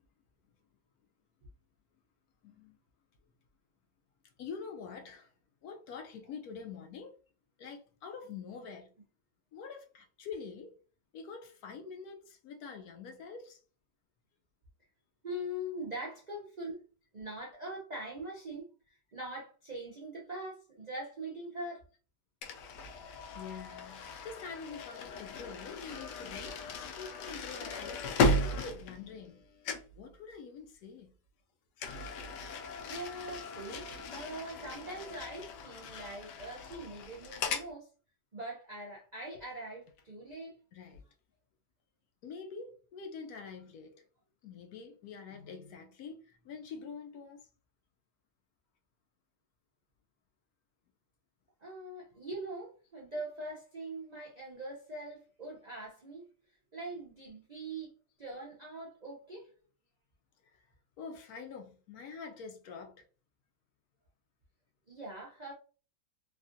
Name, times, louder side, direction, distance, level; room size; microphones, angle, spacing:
voice 1, 2.4-2.8 4.4-5.3 5.6-7.2 7.6-8.9 9.5-10.8 11.1-13.6 23.0-26.6 27.0-28.1 28.4-29.4 29.9-31.1 40.7-41.0 42.2-44.0 44.4-47.5 60.5-60.6 61.0-63.1, left 5 dB, 70° left, 1.0 m, -46 dB
voice 2, 15.2-16.8 17.1-21.8 32.8-37.9 38.3-40.6 51.6-56.3 56.7-57.9 58.2-59.5 64.9-65.5, right 1 dB, 50° right, 0.4 m, -42 dB
sound 1, 22.4-29.4 29.6-30.0 31.8-37.7, left 2 dB, 85° left, 1.2 m, -36 dB
3.4 x 2.4 x 2.5 m
omnidirectional pair, 1.8 m